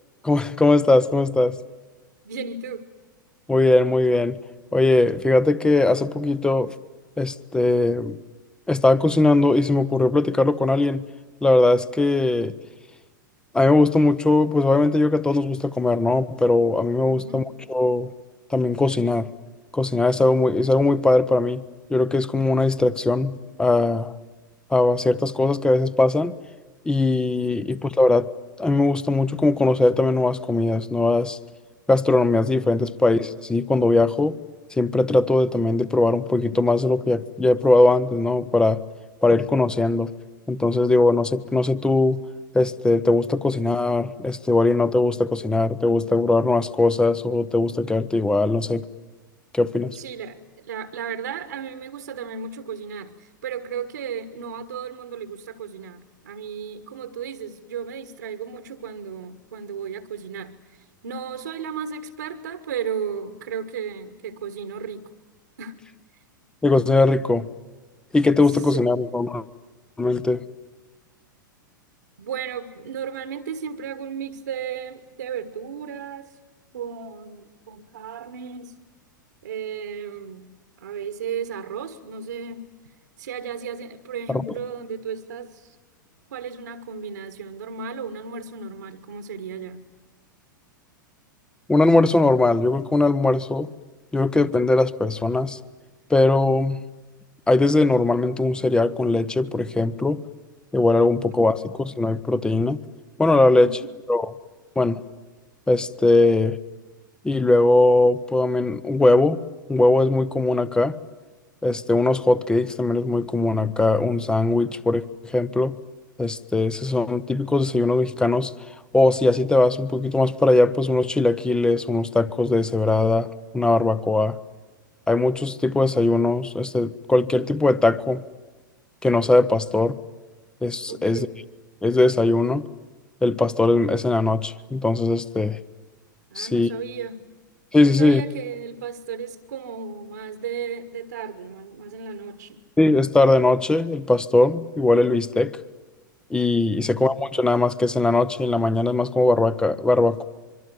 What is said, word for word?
¿Cómo, cómo estás? ¿Cómo estás? Bien, ¿y tú? Muy bien, muy bien. Oye, fíjate que hace poquito, este, estaba cocinando y se me ocurrió platicarlo con alguien. La verdad es que a mí me gusta mucho, pues obviamente yo que a todos nos gusta comer, ¿no? Pero a mí me gusta mucho también cocinar. Cocinar es algo muy, es algo muy padre para mí. Yo creo que es como una distracción a, a ciertas cosas que a veces pasan. Y, y pues la verdad, a mí me gusta mucho como conocer también nuevas comidas, nuevas gastronomías de diferentes países. Sí, cuando viajo siempre trato de también de probar un poquito más de lo que ya, ya he probado antes, ¿no? Para, para ir conociendo. Entonces digo, no sé, no sé tú, este, ¿te gusta cocinar? Este, o alguien no te gusta cocinar, ¿te gusta probar nuevas cosas o te gusta quedarte igual? No sé, ¿qué opinas? Sí, la, la, la verdad, a mí me gusta también mucho cocinar, pero creo que no a todo el mundo le gusta cocinar. A mí, como tú dices, yo me distraigo mucho cuando, cuando voy a cocinar. No soy la más experta, pero creo que, que cocino rico. Y cocinar rico. ¿Y qué te gusta cocinar normalmente? Bueno, normalmente siempre hago un mix de, de verduras con, con carnes, eh, a veces arroz. No sé si allá se hace, por ejemplo, donde tú estás, ¿cuál es una combinación normal o un almuerzo normal? ¿Cómo sería allá? Un almuerzo normal, yo creo que un almuerzo, yo creo que depende de las personas, pero hay desde normalmente un cereal con leche, por ejemplo, igual algo un poco básico si no hay proteína. Bueno, la leche, pero bueno, este, y luego pues, también un huevo, un huevo es muy común acá, este, unos hot cakes también es muy común acá, un sándwich, por ejemplo, este, esos son típicos desayunos mexicanos. O si así te vas un poquito más para allá, pues unos chilaquiles, unos tacos de deshebrada, una barbacoa. Hay muchos tipos de desayunos, este, cualquier tipo de taco que no sea de pastor es, Ok. es, es de desayuno. El pastor es, es en la noche. Entonces, este, Ah, no sí, sabía. sí, Yo sí, sabía sí. que el pastor es como más de, de tarde, más, más en la noche. Sí, es tarde noche, el pastor, igual el bistec. Y, y se come mucho nada más que es en la noche, y en la mañana es más como barbaca, barbacoa.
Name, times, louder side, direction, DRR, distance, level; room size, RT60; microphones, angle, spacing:
voice 1, 0.2-1.6 3.5-4.4 4.7-6.7 7.2-8.2 8.7-11.0 11.4-12.5 13.5-17.4 17.7-18.1 18.5-19.3 19.7-21.6 21.9-24.1 24.7-26.3 26.8-28.3 28.6-31.4 31.9-34.4 34.8-38.8 39.2-40.1 40.5-42.2 42.5-48.8 49.5-50.0 66.6-67.5 68.1-69.4 70.0-70.4 91.7-93.7 94.1-95.6 96.1-96.8 97.5-100.2 100.7-102.8 103.2-103.7 104.1-104.3 104.8-105.0 105.7-106.6 107.2-109.4 109.7-111.0 111.6-115.8 116.2-118.5 118.9-123.3 123.5-124.4 125.1-128.2 129.0-130.0 130.6-131.3 131.8-132.7 133.2-135.6 136.3-136.7 137.7-138.2 142.8-145.6 146.3-150.2, left 2 dB, 5° left, 17 dB, 0.9 m, -20 dB
voice 2, 2.2-2.9 17.0-17.4 32.8-33.0 49.9-65.1 65.6-65.8 68.6-68.8 72.2-76.4 76.7-78.8 79.4-82.7 83.2-85.8 86.3-89.9 103.5-103.9 130.9-131.3 136.3-137.2 137.8-142.7 146.7-147.1, right 7 dB, 65° right, 9 dB, 1.6 m, -34 dB
25.0 x 24.0 x 9.4 m, 1.2 s
figure-of-eight pair, 95°, 11 cm